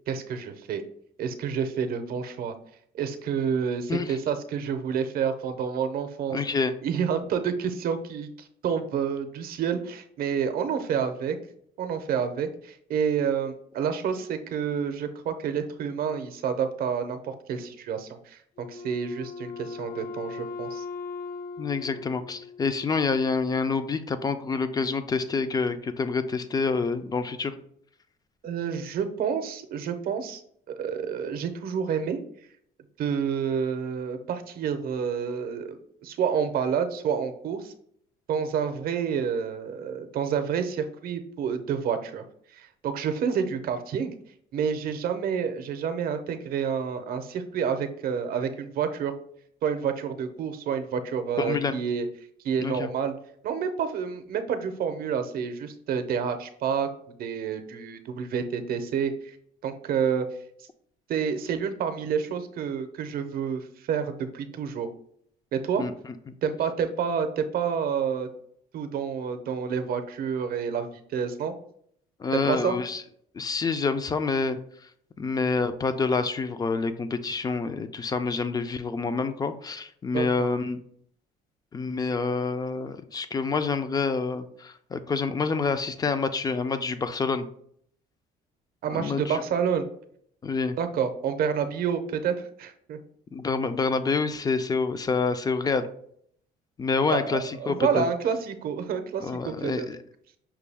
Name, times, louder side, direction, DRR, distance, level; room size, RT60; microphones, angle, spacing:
voice 1, 0.1-0.8 1.2-2.5 2.9-6.4 6.8-11.4 11.8-17.2 17.5-20.8 28.4-30.4 30.7-32.2 33.0-35.8 36.0-37.7 38.3-42.2 42.6-44.1 44.5-49.1 49.6-52.1 52.4-53.1 53.4-56.9 57.2-59.3 59.6-60.3 61.1-64.9 65.5-65.8 66.4-68.3 68.7-71.5 72.3-72.7 80.1-80.5 88.8-89.9 90.8-93.0 97.1-99.9, right 7 dB, 60° right, 8 dB, 0.6 m, -29 dB
voice 2, 6.3-6.7 21.6-27.6 51.4-51.8 52.6-52.9 65.8-66.3 72.2-73.0 73.3-74.9 75.2-80.8 81.7-87.5 88.9-89.4 90.4-90.8 93.3-95.9 96.8-98.0 99.2-100.0, left 4 dB, 25° left, 11 dB, 0.4 m, -27 dB
Wind instrument woodwind instrument, 18.6-23.1, left 4 dB, 65° left, 0.6 m, -39 dB
5.9 x 2.2 x 3.4 m, 0.66 s
cardioid pair, 110°, 17 cm